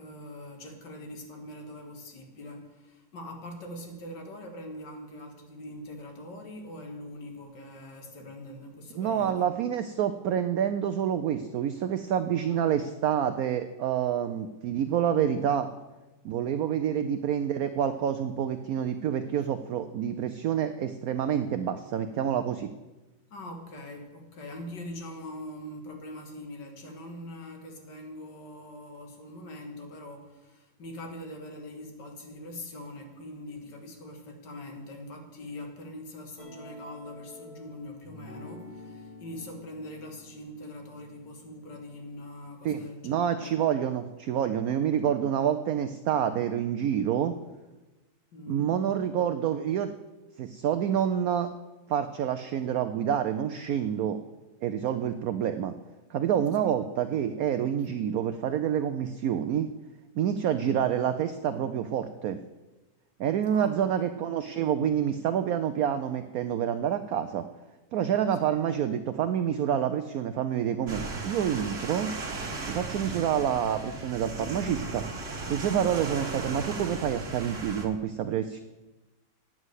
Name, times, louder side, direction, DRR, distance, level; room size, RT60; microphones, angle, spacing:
voice 1, 0.0-9.5 16.9-17.1 23.3-43.5 48.3-48.7 57.8-57.9 63.5-64.2 68.5-68.6 73.0-73.2, left 1 dB, 70° left, 3 dB, 2.3 m, -43 dB
voice 2, 9.0-15.7 16.2-22.7 42.6-47.3 48.5-49.9 50.4-51.5 51.9-54.2 54.6-55.7 56.1-59.7 60.2-62.4 63.2-67.5 67.9-72.1 72.7-75.1 75.5-78.6, right 9 dB, 70° right, 10 dB, 0.8 m, -28 dB
sound 1, 36.4-42.5, left 3 dB, 25° left, 1.7 m, -49 dB
sound 2, 70.9-77.9, right 3 dB, 40° right, 1.5 m, -36 dB
9.5 x 7.5 x 8.0 m, 1.1 s
omnidirectional pair, 2.0 m